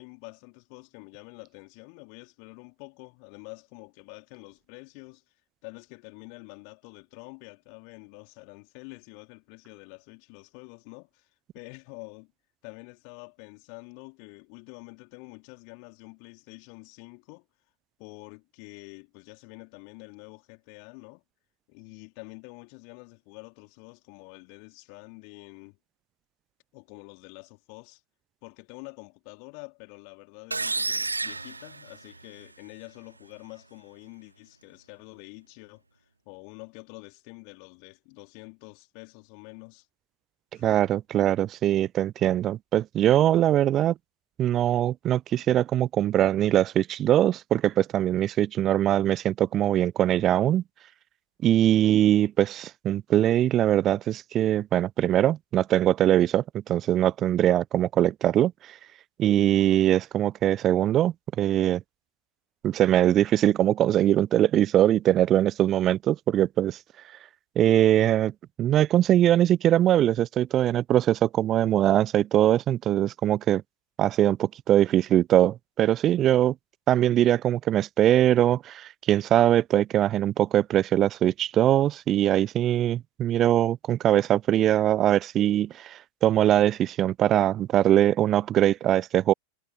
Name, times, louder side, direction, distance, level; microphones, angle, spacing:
voice 1, 0.0-5.2 5.6-11.3 11.5-12.3 12.6-17.4 18.0-21.2 21.7-25.8 26.7-28.0 28.4-39.9 40.5-41.0, left 40 dB or more, 45° left, 3.6 m, -47 dB
sound 1, 30.5-32.5, right 3 dB, 80° right, 1.4 m, -31 dB
voice 2, 40.6-43.9 44.4-50.6 51.4-58.5 59.2-61.8 62.6-66.8 67.6-68.3 68.6-73.6 74.0-76.5 76.9-89.3, right 12 dB, 30° right, 0.4 m, -22 dB
figure-of-eight pair, 90°, 0 cm